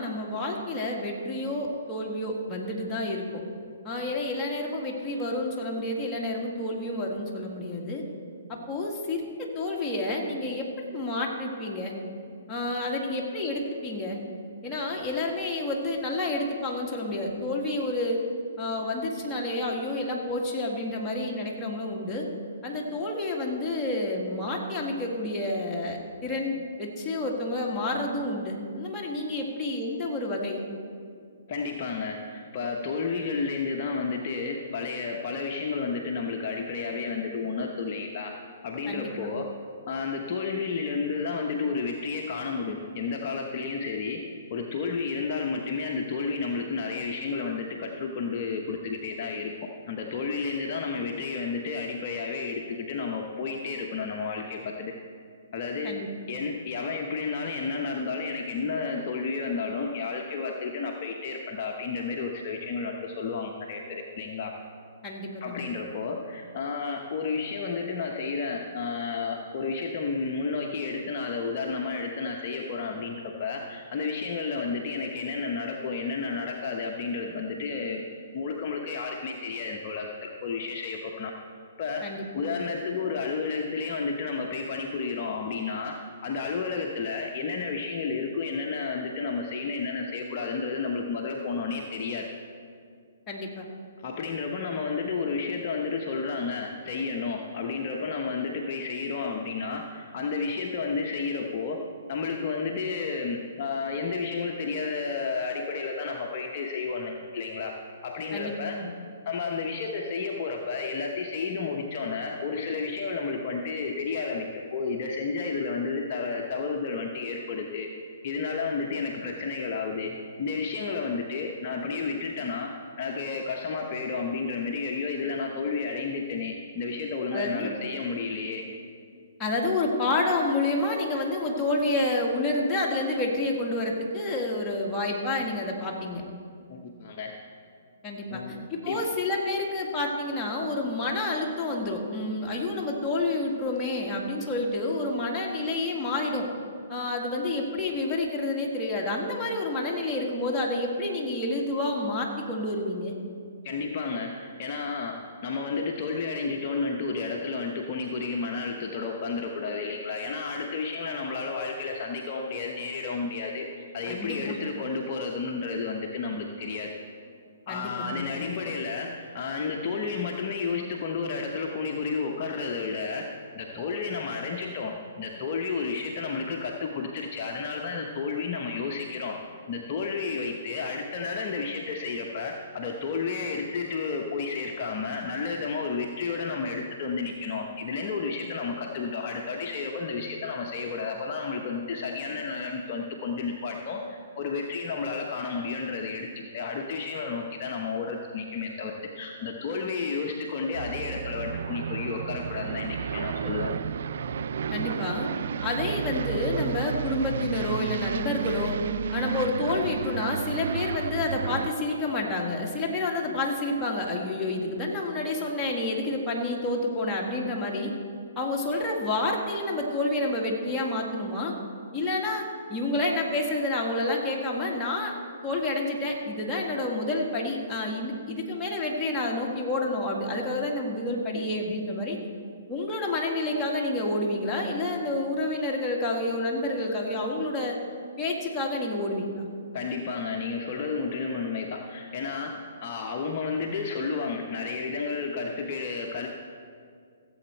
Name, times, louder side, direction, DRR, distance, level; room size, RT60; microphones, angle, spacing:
voice 1, 0.0-3.4 3.8-8.0 8.5-10.7 10.9-11.9 12.5-14.2 14.6-18.2 18.6-22.3 22.6-30.6 38.9-39.1 55.8-56.1 65.0-65.8 82.0-82.2 93.3-93.6 108.3-108.9 127.3-127.7 129.4-136.2 138.0-138.6 138.8-146.5 146.9-153.1 164.1-164.6 167.7-168.5 204.7-205.3 205.6-208.8 209.1-217.9 218.4-221.5 221.9-225.1 225.4-232.2 232.7-237.8 238.2-239.5, left 2 dB, 15° left, -2 dB, 1.9 m, -29 dB
voice 2, 31.5-38.4 38.6-39.5 39.9-44.2 44.5-54.9 55.5-64.6 65.4-78.0 78.3-81.3 81.8-92.3 94.0-108.8 109.2-117.9 118.2-128.7 136.7-137.3 138.3-139.1 153.6-166.9 167.7-179.4 179.7-203.8 239.7-246.3, left 4 dB, 45° left, 1 dB, 0.9 m, -31 dB
Aircraft, 200.7-211.7, right 7 dB, 60° right, 0.3 m, -32 dB
15.5 x 8.0 x 4.5 m, 2.2 s
figure-of-eight pair, 130°, 0 cm